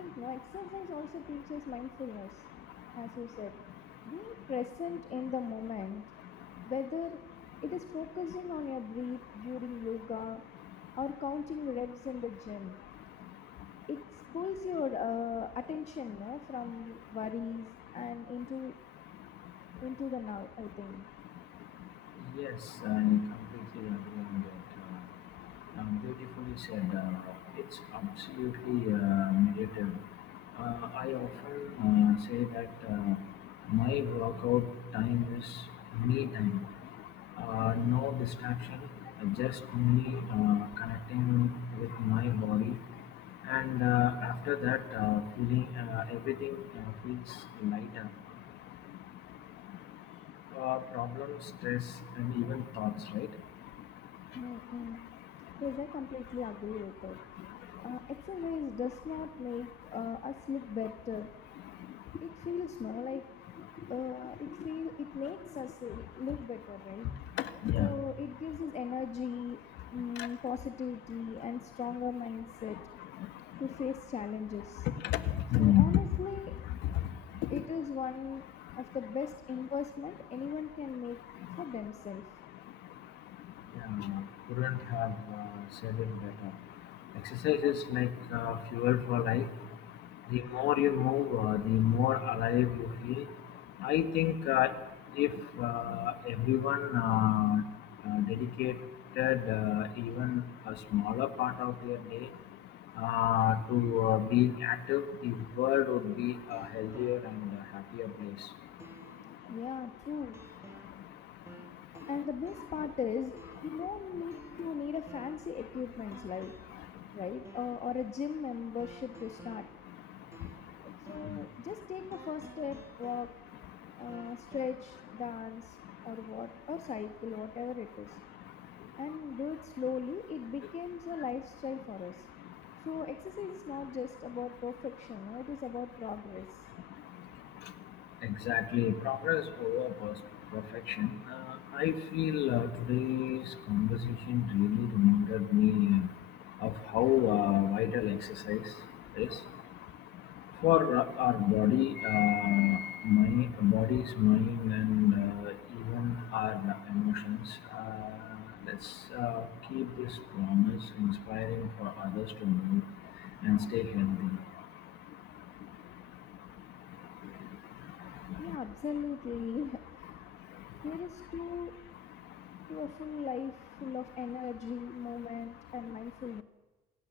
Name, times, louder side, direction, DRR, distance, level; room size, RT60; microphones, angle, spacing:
voice 1, 0.0-2.4 2.9-3.5 4.0-6.0 6.6-7.2 7.6-10.4 11.0-12.8 13.9-18.7 19.8-21.0 39.0-39.1 50.1-50.2 54.3-55.0 55.6-57.2 57.8-61.3 62.1-67.1 67.8-69.6 69.9-72.8 73.6-74.9 75.6-76.5 77.5-78.4 78.8-81.2 81.6-82.3 109.5-110.4 112.1-116.5 117.1-119.7 120.8-123.3 123.9-125.8 126.0-128.2 129.0-132.3 132.8-136.7 168.4-170.2 170.8-171.7 172.7-176.4, left 7 dB, 40° left, 10 dB, 1.4 m, -39 dB
voice 2, 22.8-23.2 23.8-24.4 25.8-26.1 26.7-27.2 28.4-29.9 30.6-33.2 33.7-34.6 34.9-35.4 36.0-36.6 37.4-38.5 39.2-41.5 41.8-42.8 43.5-45.6 45.9-46.6 47.0-47.2 47.6-47.8 50.6-51.4 51.6-51.8 52.2-53.3 67.6-67.9 75.0-75.1 75.5-76.0 83.9-84.2 84.5-85.1 85.8-86.0 87.4-89.4 90.3-93.2 93.8-94.7 95.2-95.3 95.6-97.6 98.1-98.7 99.2-100.4 100.9-102.0 103.0-107.6 108.0-108.3 138.2-140.1 140.5-140.6 141.0-141.1 141.7-143.4 143.7-146.1 146.6-148.2 148.5-148.6 149.2-149.3 150.6-155.5 155.9-157.4 157.7-158.1 159.1-159.4 159.7-160.1 160.4-162.8 163.4-164.4, left 12 dB, 80° left, 11 dB, 1.7 m, -30 dB
sound 1, 105.5-107.6 108.0-108.1 108.8-109.3 110.3-111.1 111.5-113.0 113.4-113.8 114.3-115.6 116.1-116.9 117.4-117.9 118.8-120.8 121.1-121.5 122.1-123.6 124.1-124.7, right 2 dB, 15° right, 6.5 m, -54 dB
27.0 x 18.0 x 7.6 m, 1.2 s
cardioid pair, 110°, 17 cm